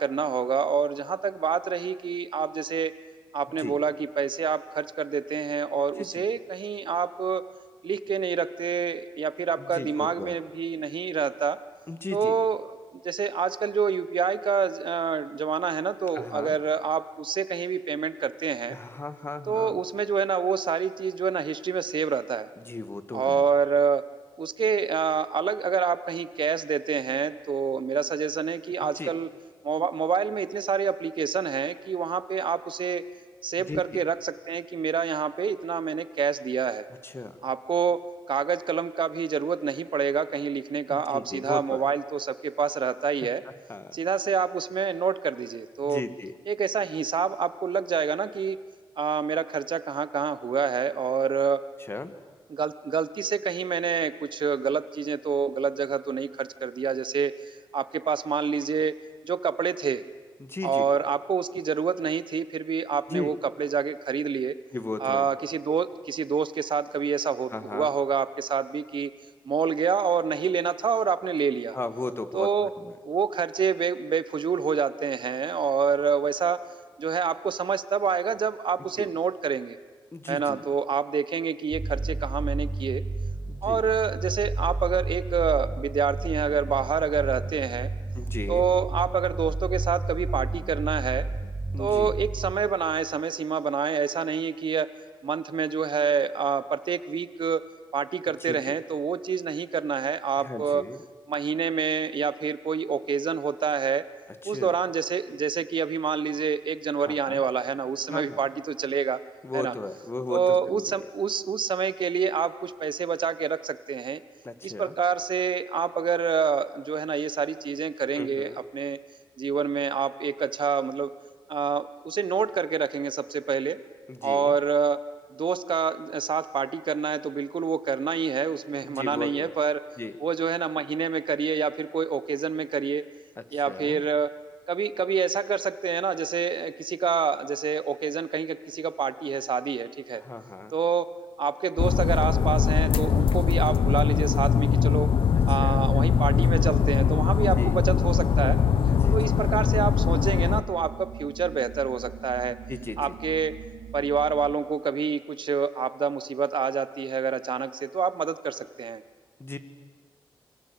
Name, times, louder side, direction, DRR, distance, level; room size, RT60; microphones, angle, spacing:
voice 1, 0.0-2.9 3.3-7.4 7.8-11.6 12.1-12.7 13.0-18.8 19.5-22.5 23.1-24.0 24.4-29.3 29.6-33.0 33.4-36.8 37.4-38.0 38.3-43.4 43.9-46.0 46.5-48.6 49.0-51.6 52.5-57.3 57.7-58.9 59.2-60.0 60.6-64.5 65.0-69.1 69.4-71.8 72.3-72.7 73.1-76.6 77.0-79.8 80.3-83.0 83.6-87.9 88.5-91.3 91.8-94.9 95.2-97.6 97.9-100.8 101.3-104.0 104.4-109.2 109.5-109.7 110.3-114.2 114.6-119.0 119.4-121.1 121.5-123.8 124.2-125.0 125.3-129.8 130.2-133.0 133.5-134.3 134.7-140.2 140.7-141.1 141.4-145.1 145.5-148.6 149.1-152.6 153.0-153.5 153.9-159.0, right 6 dB, 60° right, 14 dB, 1.1 m, -27 dB
voice 2, 9.6-10.4 11.9-12.4 16.1-16.6 18.7-19.8 22.6-23.4 28.8-29.1 33.6-34.0 37.0-37.4 40.9-41.8 43.4-44.0 45.8-46.3 51.8-52.1 60.4-60.9 63.1-63.3 64.7-65.3 67.5-67.9 71.7-72.9 79.0-79.1 80.1-80.6 83.5-83.8 88.1-88.7 91.7-92.1 98.4-98.8 100.4-101.0 104.4-104.7 107.0-107.4 108.1-108.4 109.4-111.1 114.4-114.9 118.2-118.6 124.1-124.6 128.8-129.6 130.0-130.1 133.4-134.0 140.1-140.7 145.3-145.9 147.3-147.7 148.9-149.4 152.5-153.1 159.4-159.6, left 2 dB, 25° left, 11 dB, 1.7 m, -36 dB
sound 1, 81.7-92.5, right 2 dB, 10° right, 1.5 m, -31 dB
sound 2, 141.8-150.6, left 7 dB, 75° left, 0.9 m, -22 dB
sound 3, 145.3-154.5, right 8 dB, 80° right, 1.2 m, -42 dB
28.5 x 23.0 x 8.6 m, 1.4 s
wide cardioid pair, 125°, 9 cm